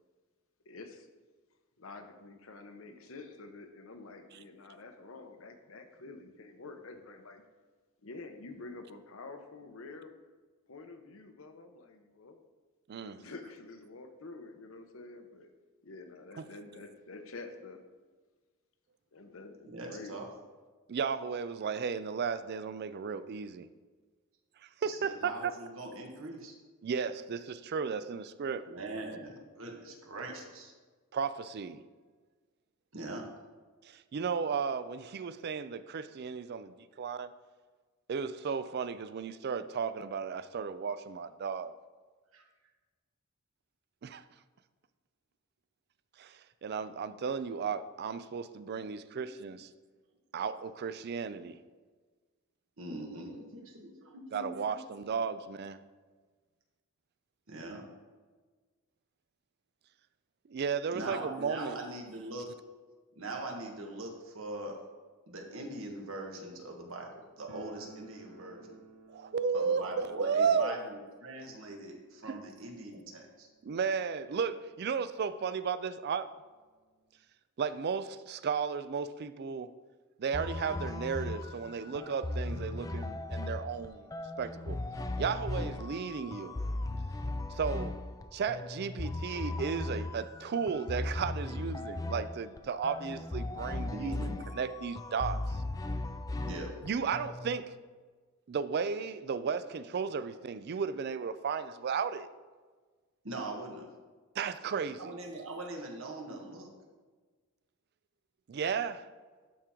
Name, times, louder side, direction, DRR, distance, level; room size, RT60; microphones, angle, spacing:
voice 1, 0.7-1.1 1.8-7.4 8.0-10.1 10.7-12.4 13.0-15.5 15.8-17.8 19.1-20.3, left 3 dB, 70° left, 7 dB, 0.8 m, -48 dB
voice 2, 12.9-13.2 16.4-16.5 20.9-23.7 24.6-25.5 26.8-28.7 31.1-31.8 33.8-37.3 38.1-41.7 44.0-44.2 46.2-49.7 50.3-51.6 54.3-55.8 60.5-61.8 69.1-70.8 72.3-72.4 73.6-76.3 77.6-79.7 80.2-84.1 84.4-84.8 85.2-86.6 87.5-88.0 88.3-94.3 94.5-95.6 96.8-97.7 98.5-102.3 104.4-105.1 108.5-109.0, right 6 dB, 50° right, 13 dB, 0.4 m, -34 dB
voice 3, 19.6-20.3 24.8-26.6 28.7-30.7 32.9-33.2 42.3-42.4 50.3-50.4 52.8-54.8 57.5-57.8 60.9-62.5 63.1-64.8 65.3-68.8 69.5-73.5 93.9-94.4 96.4-96.7 103.2-103.9 105.0-106.7, right 2 dB, 65° right, 1 dB, 1.4 m, -42 dB
sound 1, 67.5-74.2 74.4-74.5 74.8-74.9 75.6-75.7 76.0-77.2, right 3 dB, 90° right, 0.8 m, -57 dB
sound 2, 80.3-97.6, left 2 dB, 15° left, 0.4 m, -37 dB
11.5 x 4.5 x 3.7 m, 1.4 s
head